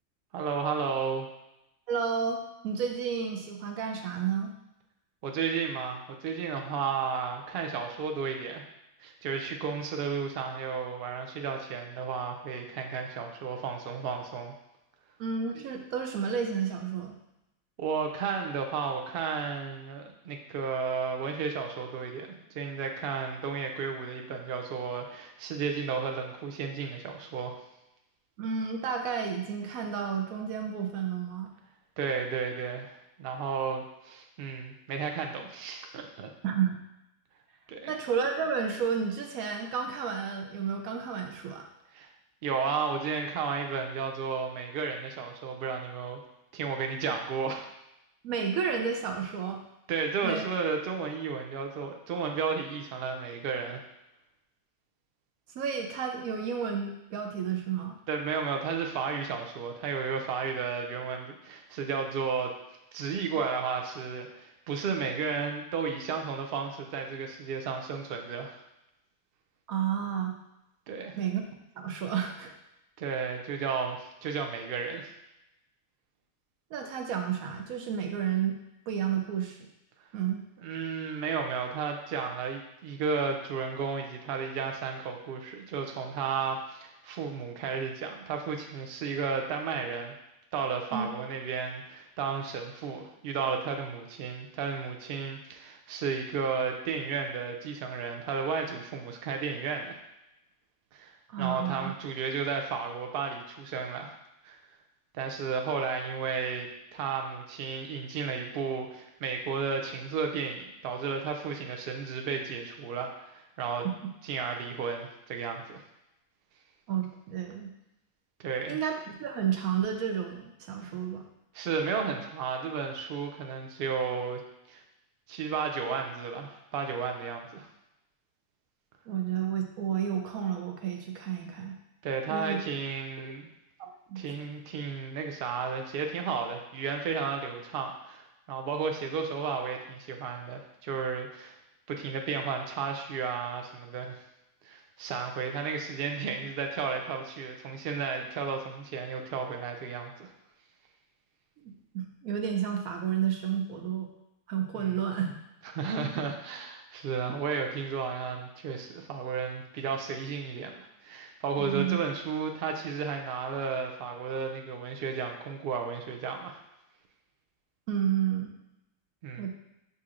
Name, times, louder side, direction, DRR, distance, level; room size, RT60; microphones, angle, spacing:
voice 1, 0.3-1.3 5.2-8.6 9.0-14.5 17.8-27.6 32.0-36.3 37.7-37.9 41.9-42.1 42.4-46.2 46.5-47.6 49.9-53.8 58.1-62.5 62.9-68.6 70.9-71.2 73.0-75.1 80.6-90.1 90.5-100.0 100.9-101.1 101.4-104.1 104.4-104.6 105.1-113.9 114.2-115.8 118.4-118.8 120.8-120.9 121.5-124.4 124.7-124.8 125.3-127.7 132.0-133.5 134.2-141.6 141.9-144.2 144.6-150.3 154.7-155.1 155.7-166.6 169.2-169.5, right 5 dB, 65° right, 3 dB, 0.6 m, -33 dB
voice 2, 1.9-4.5 15.2-17.1 28.4-31.5 36.4-36.8 37.9-41.7 48.2-49.6 50.2-50.4 55.6-58.0 69.7-70.4 71.2-71.4 71.8-72.5 76.7-78.6 78.9-79.7 80.1-80.4 90.9-91.1 101.3-101.9 113.8-114.1 116.9-117.7 118.7-121.2 129.1-131.7 132.3-132.6 133.2-133.3 133.8-134.2 151.6-154.1 154.5-155.3 161.6-162.0 167.9-168.5 169.4-169.5, right 8 dB, 80° right, 4 dB, 1.0 m, -31 dB
6.4 x 2.8 x 2.4 m, 0.89 s
omnidirectional pair, 1.5 m